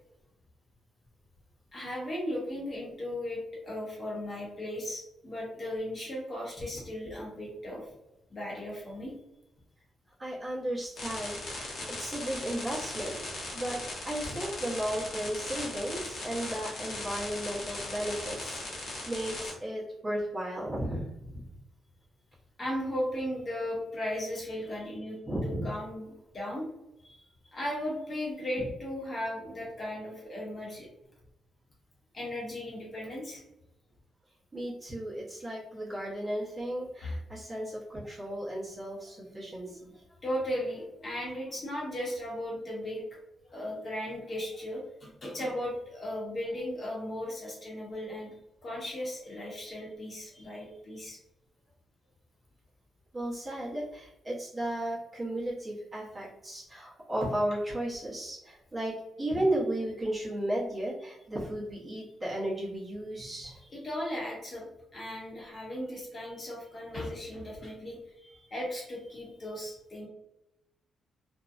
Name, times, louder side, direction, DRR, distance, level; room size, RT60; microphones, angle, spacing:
voice 1, 1.7-7.9 8.3-9.1 22.6-26.1 26.3-26.7 27.0-27.3 27.5-30.9 32.1-33.4 37.0-37.2 39.6-39.8 40.2-43.0 43.5-48.4 48.6-51.2 63.7-64.7 64.9-70.1, left 1 dB, 35° left, -3 dB, 0.9 m, -36 dB
voice 2, 10.2-13.8 14.1-21.4 25.2-25.7 28.6-28.7 34.5-40.0 53.1-63.6, right 1 dB, 25° right, -7 dB, 0.9 m, -34 dB
sound 1, 11.0-19.5, left 2 dB, 60° left, 0.9 m, -38 dB
2.6 x 2.1 x 2.5 m, 0.90 s
cardioid pair, 115°, 0 cm